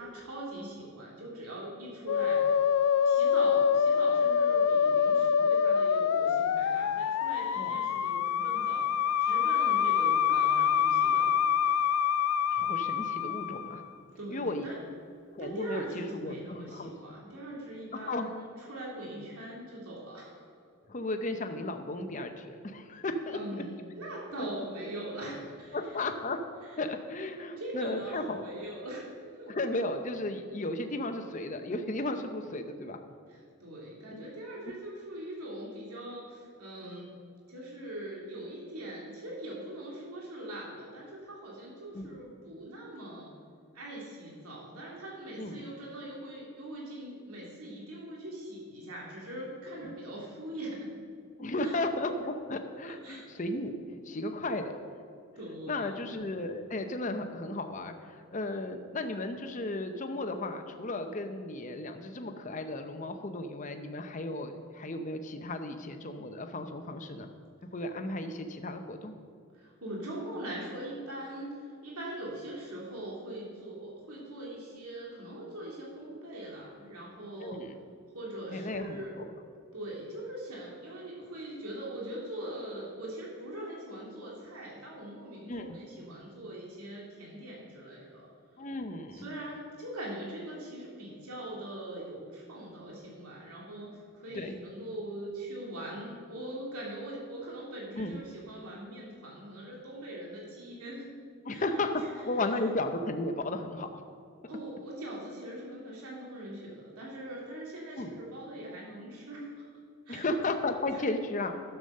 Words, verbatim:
超级喜欢，就只要一出来洗澡洗澡甚至比零食对他的诱惑性还大。他出来第一件事情就直奔澡，直奔这个浴缸，然后去洗澡。好神奇的物种啊！对，因为我以但但第前都没有二其接触过实没那么喜欢，第二只一般出来滚一圈就走了。会不会更像你老公第二只？嗯，那倒没有了。这个倒是那太好没有了。没有，就是有些地方是随的，有些地方是不随的，对吧？对，感觉第二只就处于一种比较嗯，就是有一点其实也不能说是懒了，但是它好像就嗯。是不那么爱洗澡。但是它每次嗯。又真的又会又会进每次一定会去洗一下，只是看着比较敷衍。随你，洗个快的。那就对。是哎，真的很很好玩儿。呃，那你们就是周末的话，除了跟你两只这么可爱的龙猫互动以外，你们还有还有没有其他的一些周末的放松方式呢？会不会安排一些其他的活动？我周末来说，一般一般有些时候会做会做一些可能会做一些烘焙啦，然后嗯。或者哎，那也很不是错。对，就是想因为会觉得我觉得做我其实不是很喜欢做菜，但我莫名就嗯。很喜欢做一些甜点之类的。虽嗯。然就感觉这个其实比较地有创造性吧，然后可以对。能够去玩我感觉我我可能本质就嗯。是喜欢玩面团，可能是东北人的基因。哇，那你饺子肯定也包得很好。哦，我饺子其实是跟着山东人学的，但是但是现在确嗯。实包得也还能吃。太谦虚了。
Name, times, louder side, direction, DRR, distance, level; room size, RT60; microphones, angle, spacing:
voice 1, 0.0-2.5 3.0-11.8 14.2-14.8 15.4-20.4 23.3-26.0 26.6-26.7 27.6-29.5 33.3-37.1 37.5-43.3 43.7-50.9 51.6-51.7 52.8-53.2 55.4-55.9 69.5-77.6 78.1-79.2 79.7-88.3 89.1-101.0 101.5-101.6 102.0-102.1 104.5-109.7 110.1-110.3 110.9-111.0, right 1 dB, 80° right, -3 dB, 2.5 m, -42 dB
Musical instrument, 2.1-13.8, left 7 dB, 75° left, 0.4 m, -26 dB
voice 2, 12.5-13.8 14.3-14.7 15.3-16.9 17.9-18.3 20.9-23.6 25.7-26.4 26.8-28.6 29.5-33.0 41.9-42.2 45.4-45.7 49.7-49.9 51.4-53.7 54.0-54.7 55.7-67.3 67.6-69.1 77.4-77.8 78.5-79.3 85.5-85.8 88.6-89.2 94.3-94.6 98.0-98.2 101.5-104.0 108.0-108.2 110.1-111.5, left 2 dB, 35° left, 6 dB, 0.7 m, -34 dB
11.0 x 7.0 x 6.5 m, 2.3 s
head